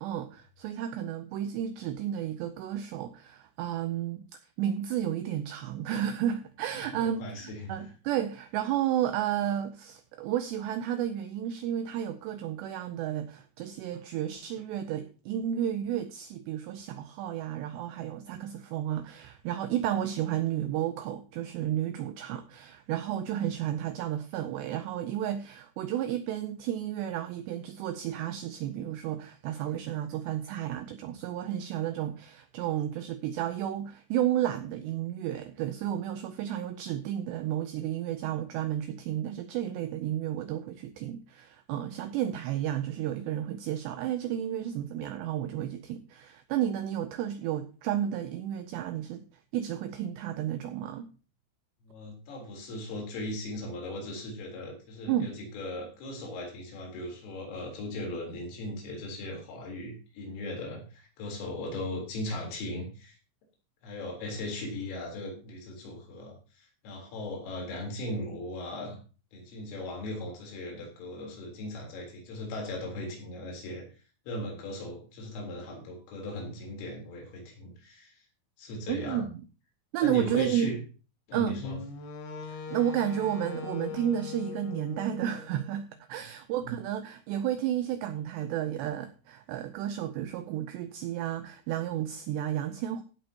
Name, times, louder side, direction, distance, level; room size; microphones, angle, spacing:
voice 1, 0.0-4.2 4.6-49.2 49.5-51.1 55.1-55.3 78.9-79.4 79.9-80.7 81.3-81.6 82.4-93.0, right 11 dB, 85° right, 2.5 m, -32 dB
voice 2, 6.9-7.7 51.9-63.2 63.8-69.0 69.3-73.8 74.3-78.1 78.6-79.3 80.0-80.8 81.3-81.8 86.6-86.7, left 1 dB, 85° left, 6.3 m, -38 dB
Wind instrument woodwind instrument, 81.6-85.8, left 6 dB, 70° left, 2.7 m, -40 dB
16.0 x 9.0 x 2.9 m
omnidirectional pair, 5.7 m